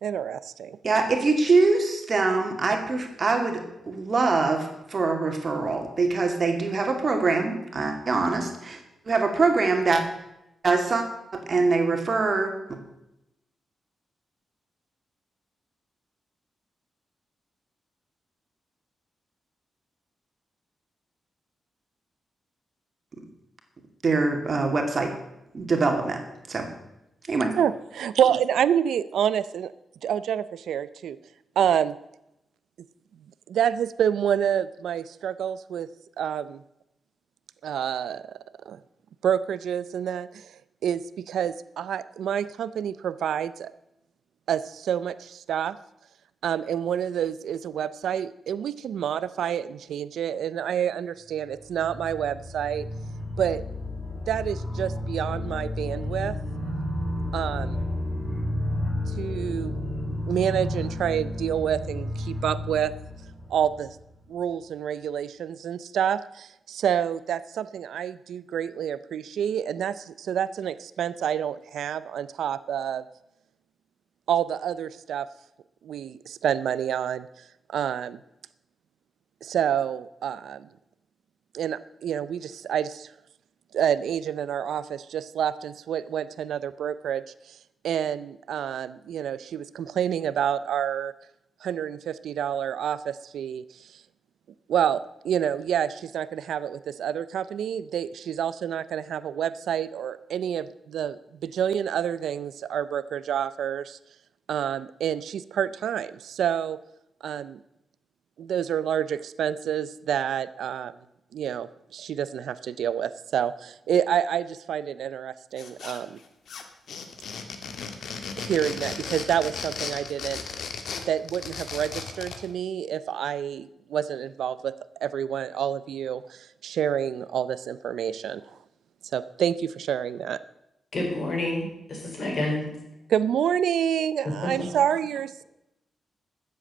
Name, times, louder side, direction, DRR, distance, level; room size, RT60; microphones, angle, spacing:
voice 1, 0.0-0.8 27.6-29.7 30.0-31.2 31.6-32.0 33.5-35.9 36.2-36.6 37.6-38.4 38.7-38.8 39.2-40.5 40.8-43.7 44.5-45.8 46.4-52.9 53.4-53.6 54.3-56.4 57.3-57.8 59.1-59.8 60.3-62.9 63.5-64.0 64.3-73.0 74.3-75.3 75.8-77.3 77.7-78.2 79.4-80.7 81.5-83.1 83.7-87.6 87.8-91.1 91.6-93.9 94.7-104.0 104.5-106.8 107.2-107.6 108.4-110.9 111.3-116.2 118.4-120.4 121.1-128.4 129.1-130.4 133.1-135.4, right 9 dB, 85° right, 16 dB, 0.5 m, -28 dB
voice 2, 0.8-8.8 9.1-10.0 10.6-11.0 11.3-12.5 24.0-25.1 25.5-26.2 26.5-26.7 27.3-27.5, right 3 dB, 40° right, 4 dB, 2.2 m, -23 dB
sound 1, 51.5-64.3, left 1 dB, 5° left, 3.7 m, -32 dB
sound 2, 115.6-116.2 116.5-122.4, left 5 dB, 70° left, 1.7 m, -35 dB
voice 3, 130.9-132.7 134.2-134.3, left 1 dB, 45° left, 0 dB, 5.0 m, -29 dB
13.5 x 7.6 x 8.6 m, 0.88 s
wide cardioid pair, 130°, 0 cm